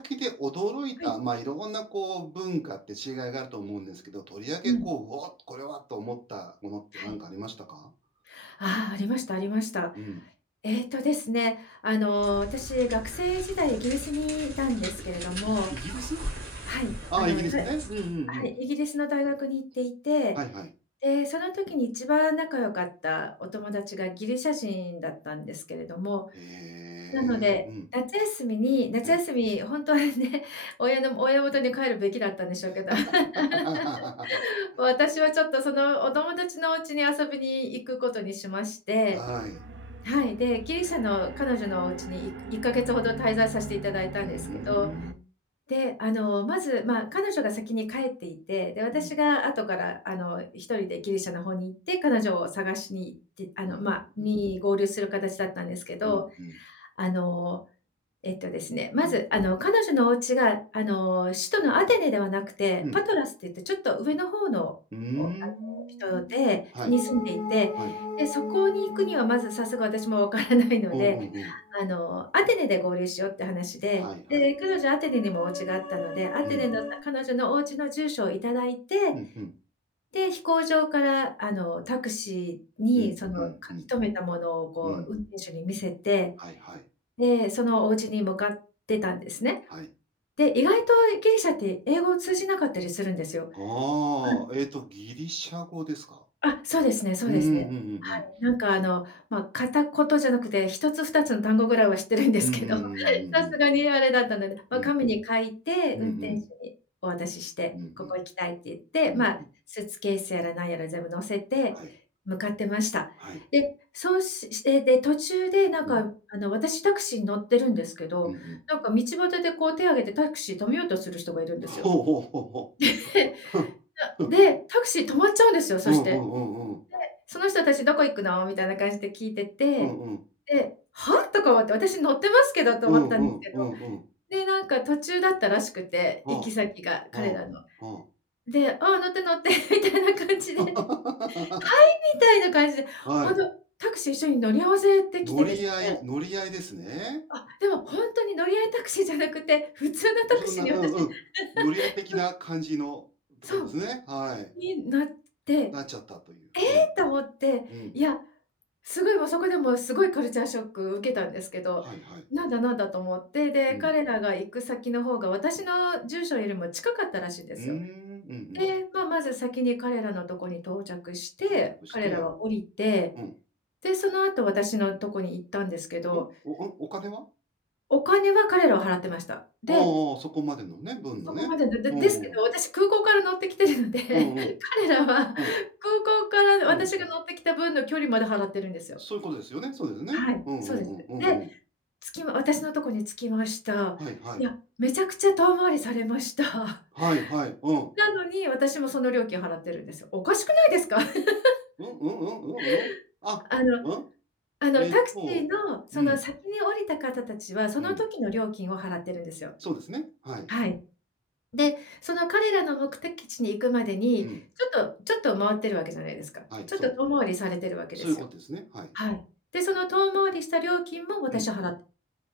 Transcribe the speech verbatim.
きで驚いはい。た、まあ、いろんなこう文化って違いがあると思うんですけど、とりわけうん。こう、うお、これはと思ったものってはい。何かありましたか？ああ、ありましたありました。うん。えっとですね、あの、私学生時代イギリスにいたんですけれどもイギリス？はい、ああ、イあの、たギリスね。うんうんうはい、ん。イギリスの大学に行っていて、はいはい。で、その時に一番仲良かったお友達がギリシャ人だったんですけれども、へなのえ、うで、ん。夏休みに夏はい。休みほんとはね、親の親元に帰るべきだったんでしょうけど、私はちょっとそのお友達のお家に遊びに行くことにしましてはい。はい、で、ギリシャの彼女のお家にいいっかげつほど滞在さしていただいたんですうーけど、ん。で、あの、まず、まあ、彼女が先に帰っていて、で、私うん。が後からあの、ひとりでギリシャの方に行って、彼女を探しに行って、あの、うんまあ、うん。に合流する形だったんですけうど、んうん。あの、えっとですね、まず、あの、彼女のお家が、あの、首都のアテネではなくて、パうん。トラスって言ってちょっと上の方の、うーおあの、ん。人ではい。に住んでいて、はい。で、そこに行くにはまずさすが私も分からないのうんうで、んうん。あの、アテネで合流しようって話で、はいはい。で、彼女アテネにもお家があったので、アテネのうん。彼女のお家の住所をいただいて、うんふん。で、飛行場からあの、タクシーにそのうんうんうん。書き留めたものをこう運うん。転手に見せて、はいはい。で、そのお家に向かってたんですね。はい。で、意外とギリシャって英語通じなかったりするんですよ。はい。ああ、えっと、ギリシャ語ですか？あ、そうですねそううんうん、ですね。ふんふんふん。はい。なんかあの、ま、片言じゃなくて、ひとつふたつの単語ぐらいは知ってるんでうん、ふん、すけど、うんうんうん。さすがにあれだったので、ま、うん。紙に書いてうんう運転ん。手にお渡しして、ここうんうん。行きたいって言って、まあ、うんうん。スーツケースやらなんやら全部乗せてはい。向かってました。はい。で、そうしして、で、途中でなんうん。かあの、私タクシーに乗ってるんですけど、うんうん。なんか道端でこう手挙げてタクシー止めようとする人がいるんですよ。ほうほうほうほう。で、で、タクシー止まっちゃうんですよ、そして。うんうんうんうん。で、その人たちどこ行くのみたいな感じで聞いてて、うんうん。で、は？とか思って、私乗ってますけどと思っうんうんうたんですけど、んうん。で、なんか途中だったらしくて、行きは先が、あ、は彼らの。あ、はあ。で、ああ、乗って乗ってみたいな感じで、はいみたいな感じで、はい。ほんとタクシー一緒に乗り合わせてきて乗ですねり合い乗り合いですね。あ、でもほんとに乗り合いタクシーじゃなくて、普通のタクシーに私そんなうんうん。乗り合い的な感じのとこそう。ですね。はい。になって、なっちゃったという。ええ！うん。と思って、うん。いや、すごいもうそこでもすごいカルチャーショック受けたんですけど、はいはい。なんだなんだと思って、で、うん。彼らが行く先の方が私の住所よりも近かったらしいんでうーん、すよ。うんうん。で、ま、まず先に彼らのとこに到着し到て、彼ら着しては降りて、うん。で、その後私のとこに行ったんですけん？どおおお金は？お金は彼らは払ってました。でああああ、そこまでのね、分のね。そこまでででですけど、うん。私空港から乗ってきてるので、うんうん。彼らはうん。空港からうん。私が乗ってきた分の距離まで払ってるんですよ。そういうことですよねそうですね。はい、うんうそうです。んうんうんで、うん。着きま私のとこに着きました。はいはい。いや、めちゃくちゃ遠回りされました。はいはい、うん。なのに、私もその料金払ってるんですよ。おかしくないですか？うんうんうんうんうん？あ、あのうん？あの、えっタクシーとのそのうん。先に降りた方たちは、そのうん。時の料金を払ってるんですよ。そうですね、はい。はい。で、その彼らの目的地に行くまでに、うん。ちょっとちょっと回ってるわけじゃないですか。はい、ちょっとそう。遠回りされてるわけでそういうすよ。ことですね、はい。はい。で、その遠回りした料金もうん。私払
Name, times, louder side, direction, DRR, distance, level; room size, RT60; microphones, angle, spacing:
voice 1, 0.0-7.9 9.9-10.2 15.4-16.2 17.1-18.5 20.3-20.7 26.3-27.9 29.0-29.2 32.6-32.7 33.6-34.4 39.1-39.6 44.2-45.2 48.9-49.1 53.7-53.8 54.2-54.3 56.0-56.6 59.0-59.2 62.8-63.0 64.9-66.5 66.7-66.9 67.8-67.9 70.9-71.5 73.9-74.5 76.4-76.7 79.1-79.5 83.0-83.9 84.8-85.1 86.4-86.8 89.7-89.9 93.5-96.2 97.3-98.2 102.4-103.5 104.7-104.9 105.9-106.4 107.7-108.1 109.1-109.5 111.7-111.9 113.2-113.4 115.8-116.0 118.2-118.6 121.6-122.7 123.5-123.6 124.2-124.3 125.8-126.8 129.8-130.2 132.9-134.0 136.2-136.5 137.1-137.4 137.8-138.0 141.2-141.7 143.1-143.3 145.2-147.2 150.4-151.1 151.5-153.0 153.5-154.5 155.7-156.8 157.7-157.9 161.8-162.2 163.7-163.9 167.6-168.6 171.5-172.2 173.2-173.3 176.1-177.2 179.7-181.5 181.9-182.3 184.1-184.5 185.4-185.5 186.7-186.9 189.0-191.5 194.0-194.4 196.9-197.9 201.8-202.9 203.2-203.4 203.8-204.0 204.8-205.4 205.9-206.2 207.8-208.0 209.6-210.5 214.2-214.4 216.5-216.9 217.9-218.9 221.3-221.5, right 2 dB, 30° right, 4 dB, 0.5 m, -32 dB
voice 2, 8.3-9.9 10.6-11.5 11.8-15.7 16.7-17.6 18.3-20.3 21.0-26.2 27.1-27.6 27.9-39.2 40.0-42.3 42.6-44.4 44.7-44.9 45.7-56.2 57.0-57.6 58.2-63.3 63.7-64.7 65.2-66.6 66.8-67.7 68.2-71.2 71.4-79.1 80.1-83.5 83.9-86.3 87.2-88.5 88.9-89.5 90.4-93.5 94.2-94.4 96.4-97.6 98.0-102.4 102.7-106.7 107.0-107.7 108.0-109.3 109.7-111.7 112.3-113.0 113.5-113.7 113.9-118.3 118.7-121.8 122.8-123.5 124.3-126.2 126.9-129.9 130.5-130.7 131.0-133.2 133.6-133.7 134.3-137.6 138.5-140.6 141.6-143.5 143.8-146.0 147.3-150.8 151.4-151.9 153.5-153.7 154.6-155.1 155.5-155.7 156.5-157.6 157.9-158.2 158.9-161.8 162.3-167.7 168.5-173.1 173.8-176.2 177.9-179.8 181.4-187.2 187.5-188.8 190.1-190.4 190.7-190.9 191.2-191.4 192.1-193.9 194.4-194.5 194.8-196.8 197.0-197.2 198.0-201.6 202.6-203.0 203.5-203.8 204.6-205.0 205.3-209.5 210.5-210.7 211.5-212.9 213.3-214.2 214.7-216.4 216.7-218.1 219.0-219.2 219.5-221.8, left 2 dB, 75° left, 6 dB, 0.7 m, -25 dB
sound 1, 12.1-18.2, right 1 dB, 55° right, 1.4 m, -39 dB
sound 2, 39.2-45.1, right 4 dB, 90° right, 0.4 m, -39 dB
sound 3, 66.9-71.7 74.3-77.0, left 4 dB, 30° left, 0.4 m, -36 dB
2.9 x 2.6 x 3.2 m, 0.31 s
head